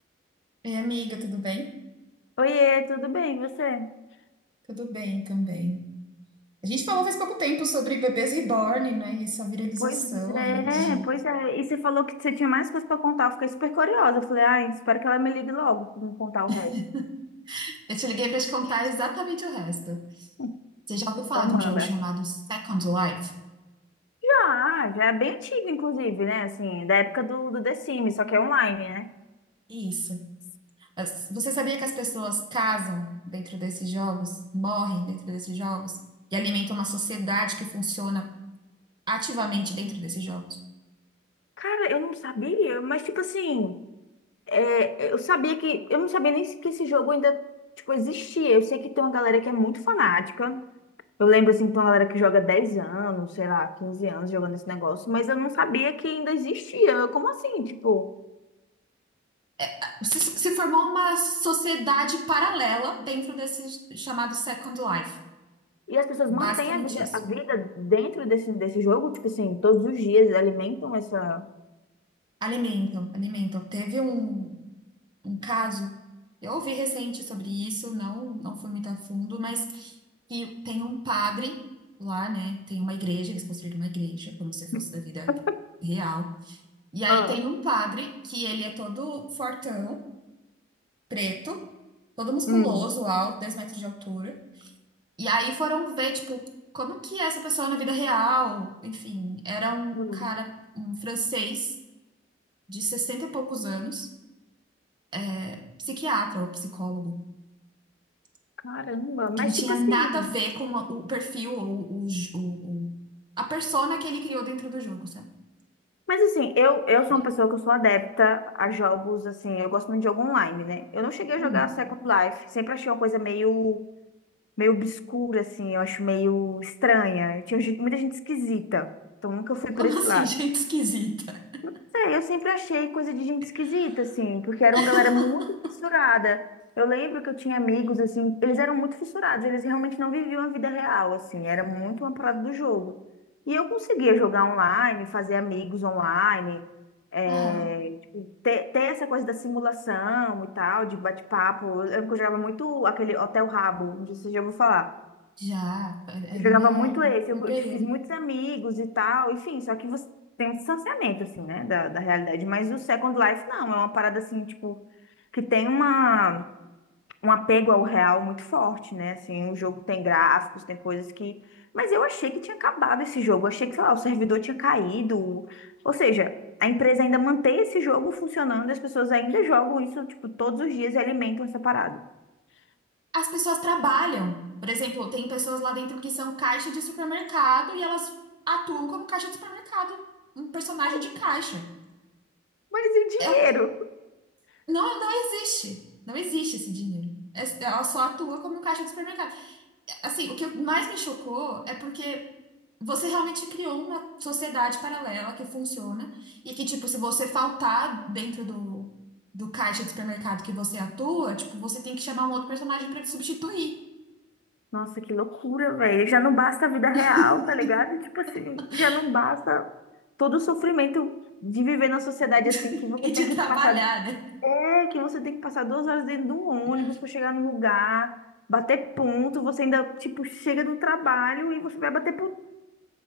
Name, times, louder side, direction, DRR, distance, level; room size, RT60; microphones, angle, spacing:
voice 1, 0.6-1.7 4.7-5.8 6.6-11.1 16.5-17.1 17.5-20.0 20.9-23.3 29.7-30.3 31.0-36.0 36.3-38.2 39.1-40.6 59.6-65.2 66.3-67.1 72.4-74.6 75.2-75.9 76.4-79.9 80.3-81.6 82.0-85.3 85.8-86.6 86.9-90.0 91.1-91.6 92.2-94.7 95.2-96.4 96.7-100.5 100.7-101.7 102.7-104.1 105.1-107.2 109.4-112.9 113.4-115.3 121.4-121.7 129.8-131.6 133.6-133.7 134.7-135.3 135.6-135.7 147.3-147.6 155.4-157.9 183.1-188.1 188.5-190.0 190.4-191.7 193.2-193.5 194.7-195.8 196.1-199.6 199.9-202.2 202.8-208.9 209.3-213.7 216.9-217.8 218.7-219.0 222.4-224.1 226.8-226.9, right 1 dB, 25° right, 5 dB, 1.2 m, -29 dB
voice 2, 2.4-3.9 9.8-16.7 20.4-20.5 21.3-21.9 24.2-29.1 41.6-43.8 44.5-47.4 47.9-50.6 51.2-58.1 65.9-71.5 84.7-84.9 85.3-85.6 87.1-87.4 92.5-92.9 99.9-100.3 108.6-110.3 116.1-123.8 124.6-128.9 129.2-130.3 131.9-135.4 135.8-136.4 136.8-143.0 143.5-146.6 147.1-154.9 156.3-160.0 160.4-164.8 165.3-166.5 167.2-171.4 171.7-176.3 176.6-182.0 190.9-191.0 192.7-193.7 214.7-217.9 218.2-219.7 220.2-221.2 221.4-223.8 224.4-228.1 228.5-232.3, left 4 dB, 75° left, 13 dB, 0.6 m, -24 dB
16.0 x 6.1 x 5.0 m, 1.1 s
head